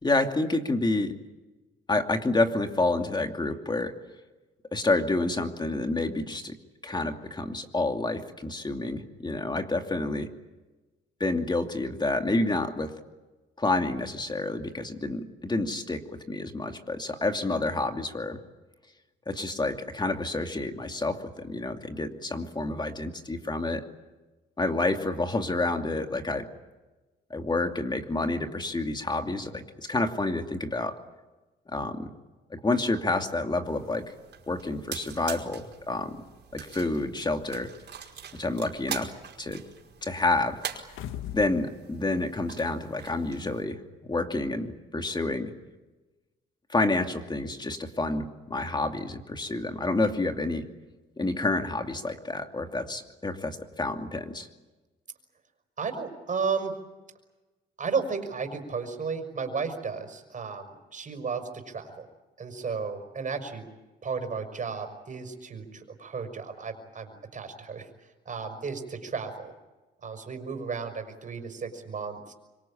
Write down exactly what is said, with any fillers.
Yeah, I think it can be I I can definitely fall into that group where I start doing something and then maybe just it kind of becomes all life consuming, you know? I've definitely been guilty of that. Maybe not with climbing necessarily because it didn't it didn't stick with me as much, but so I have some other hobbies where that's just like I kind of associate myself with them, you know, I get some form of identity from it. My life revolves around it. Like I I work and make money to pursue these hobbies. Like it's kind of funny to think about. Um, like once you're past that level of like working for survival, um, like food, shelter, which I'm lucky enough to to have, then then it comes down to like I'm usually working and pursuing financial things just to fund my hobbies and pursue them. I don't know if you have any any current hobbies like that, or if that's or if that's the fountain pens. I don't um I don't think I do personally. My wife does. Um, she loves to travel, and so and actually, part of our job is to tr her job, I'm I'm attached to her, um, is to travel. Uh, so we move around every three to six months.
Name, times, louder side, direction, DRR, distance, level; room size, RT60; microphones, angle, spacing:
voice 1, 0.0-1.2 1.9-3.9 4.7-6.5 6.8-10.3 11.2-12.9 13.6-18.4 19.3-23.8 24.6-26.5 27.3-29.6 29.9-31.0 31.7-32.1 32.5-34.1 34.5-36.2 36.5-37.7 38.4-39.1 39.4-39.6 40.0-40.6 41.3-43.8 44.1-45.5 46.7-50.7 51.2-54.5, left 2 dB, 20° left, 6 dB, 2.7 m, -29 dB
sound 1, 33.6-43.6, right 8 dB, 60° right, 5.0 m, -43 dB
sound 2, 40.7-41.6 41.9-42.0, left 11 dB, 90° left, 1.2 m, -38 dB
voice 2, 55.8-56.7 57.8-62.1 62.4-63.6 64.0-67.9 68.3-69.5 70.0-72.3, right 5 dB, 40° right, 6 dB, 5.9 m, -33 dB
25.5 x 24.0 x 8.9 m, 1.2 s
cardioid pair, 90°, 20 cm